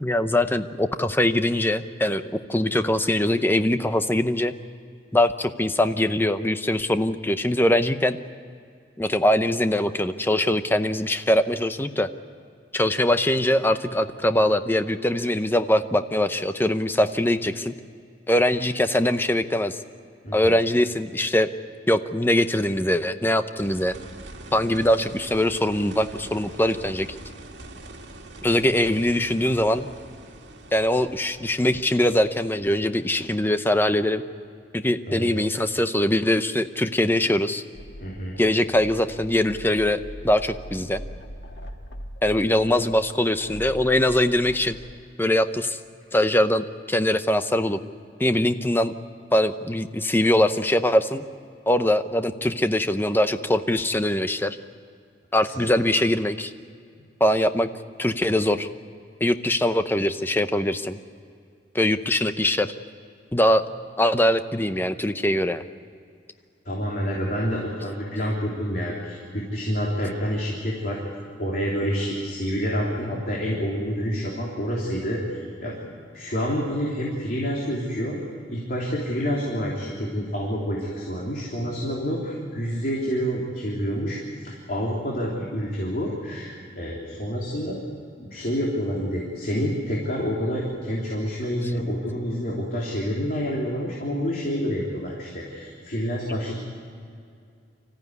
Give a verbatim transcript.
Ya zaten o kafaya girince yani okul bitiyor kafasına girince özellikle evlilik kafasına girince daha çok bir insan geriliyor. Bir üstüne bir sorumluluk geliyor. Şimdi biz öğrenciyken atıyorum ailemizden de bakıyorduk. Çalışıyorduk. Kendimizi bir şeyler yapmaya çalışıyorduk da çalışmaya başlayınca artık akrabalar, diğer büyükler bizim elimize bak bakmaya başlıyor. Atıyorum bir misafirliğe gideceksin. Öğrenciyken senden bir şey beklemez. Hı Ha, hı. öğrenci değilsin işte yok ne getirdin bize, ne yaptın bize falan gibi daha çok üstüne böyle sorumluluklar, sorumluluklar yüklenecek. Özellikle evliliği düşündüğün zaman yani o düş- düşünmek için biraz erken bence. Önce bir işimizi vesaire halledelim. Çünkü dediğim gibi insan stres oluyor. Bir de üstüne Türkiye'de yaşıyoruz. Hı hı. Gelecek kaygı zaten diğer ülkelere göre daha çok bizde. Yani bu inanılmaz bir baskı oluyor üstünde. Onu en aza indirmek için böyle yaptığı stajlardan kendi referanslar bulup yine bir LinkedIn'dan bari bir C V yollarsın bir şey yaparsın. Orada zaten Türkiye'de yaşıyoruz. Bilmiyorum, daha çok torpil üstüne dönüyor işler. Artık güzel bir işe girmek falan yapmak Türkiye'de zor. E, yurt dışına bakabilirsin, şey yapabilirsin. Böyle yurt dışındaki işler daha adaletli diyeyim yani Türkiye'ye göre. Tamamen aga, ben de o tarz bir plan kurdum ya. Yurt dışında hatta bir tane şirket var. Oraya böyle şi- C V'leri attım. Hatta en olumlu dönüş yapan orasıydı. Ya şu anlık hani hem freelance gözüküyor. İlk başta freelance olarak şirketin alma politikası varmış. Sonrasında bunu yüz yüzeye çeviriyor, çeviriyormuş. Avrupa'da bir ülke bu. E, sonrasında şey yapıyorlar bir de. Senin tekrar orada hem çalışma izni, oturum izni, o tarz şeylerini de ayarlıyorlarmış. Ama bunu şeye göre yapıyorlar işte. Freelance başlat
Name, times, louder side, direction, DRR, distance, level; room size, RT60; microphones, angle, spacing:
voice 1, 0.0-4.5 5.1-8.2 9.0-12.1 12.7-17.7 18.3-19.8 20.3-21.5 21.9-24.0 24.5-27.1 28.4-29.9 30.7-34.2 34.7-37.6 38.4-41.0 42.2-44.8 45.2-45.8 46.1-47.8 48.2-48.9 49.3-51.2 51.7-54.6 55.3-56.5 57.2-57.7 58.0-58.7 59.2-61.0 61.7-62.7 63.3-63.6 64.0-65.6, left 1 dB, 10° left, 10 dB, 0.7 m, -22 dB
sound 1, 23.6-34.5 36.8-36.9, right 2 dB, 80° right, 2.3 m, -44 dB
sound 2, 37.7-45.0, equal, 85° left, 1.6 m, -41 dB
voice 2, 38.0-38.4 55.4-55.7 66.7-71.0 71.4-78.2 78.5-87.8 88.2-96.6, equal, 50° left, -3 dB, 3.4 m, -28 dB
26.0 x 14.5 x 9.5 m, 2.3 s
head